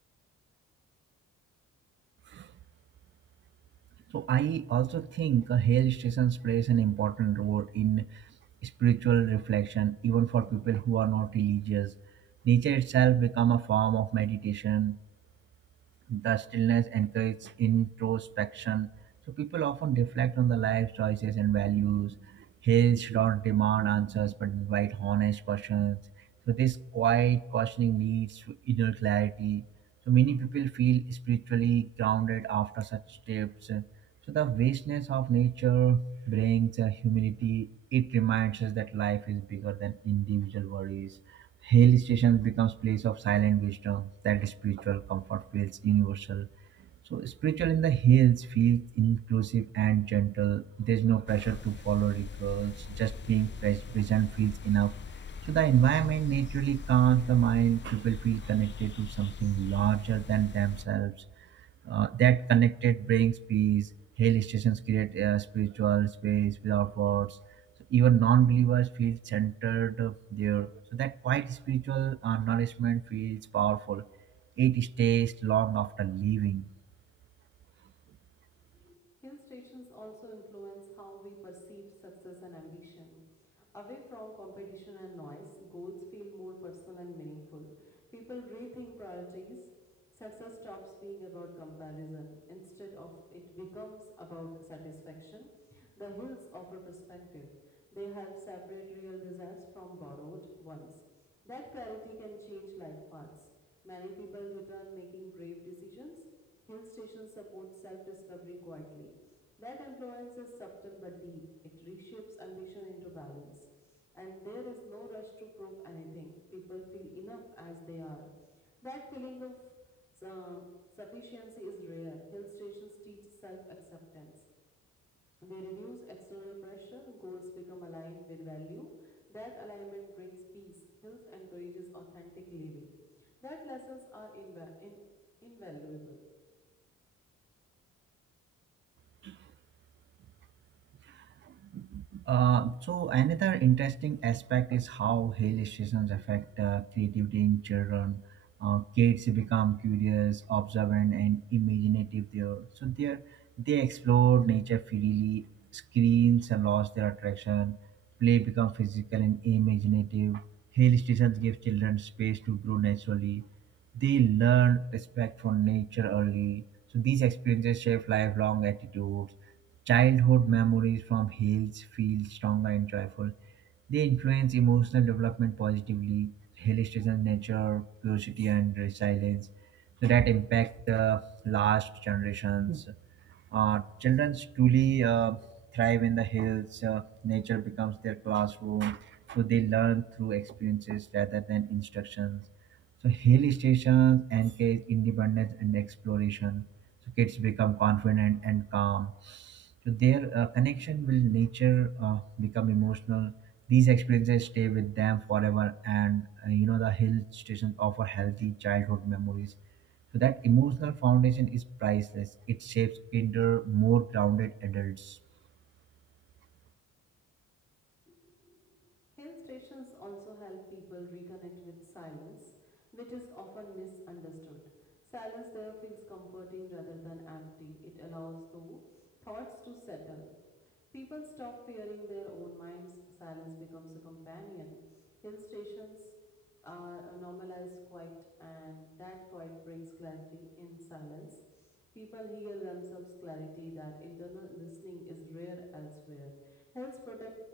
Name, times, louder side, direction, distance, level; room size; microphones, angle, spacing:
voice 1, 4.1-8.2 8.6-11.9 12.4-15.0 16.1-18.9 19.3-22.4 22.6-26.0 26.5-29.7 30.1-33.9 34.3-41.2 41.6-46.5 47.1-54.9 55.4-61.2 61.8-63.9 64.2-67.4 67.9-74.0 74.6-76.7 139.2-139.4 141.7-148.2 148.6-153.2 153.7-155.5 155.7-157.8 158.2-160.4 160.7-163.4 163.9-166.6 166.9-169.3 169.9-173.3 173.9-179.5 180.0-182.8 183.5-185.4 185.7-189.0 189.3-192.5 193.0-196.7 197.2-203.3 203.7-209.5 210.1-215.2, right 10 dB, 40° right, 0.4 m, -27 dB
sound 1, 51.3-60.9, left 5 dB, 40° left, 0.8 m, -42 dB
voice 2, 78.8-83.2 83.5-89.6 90.2-97.5 97.9-100.9 101.4-103.3 103.8-106.1 106.7-109.1 109.6-111.4 111.8-113.5 114.1-118.3 118.8-119.7 120.2-120.6 121.0-123.6 123.9-124.3 125.4-130.7 131.0-135.0 135.4-136.2 218.1-218.6 219.2-224.6 225.1-230.3 230.9-234.8 235.2-236.0 236.6-238.1 238.4-241.3 241.9-247.3, equal, 10° left, 4.9 m, -47 dB
13.0 x 11.5 x 6.0 m
cardioid pair, 90°, 30 cm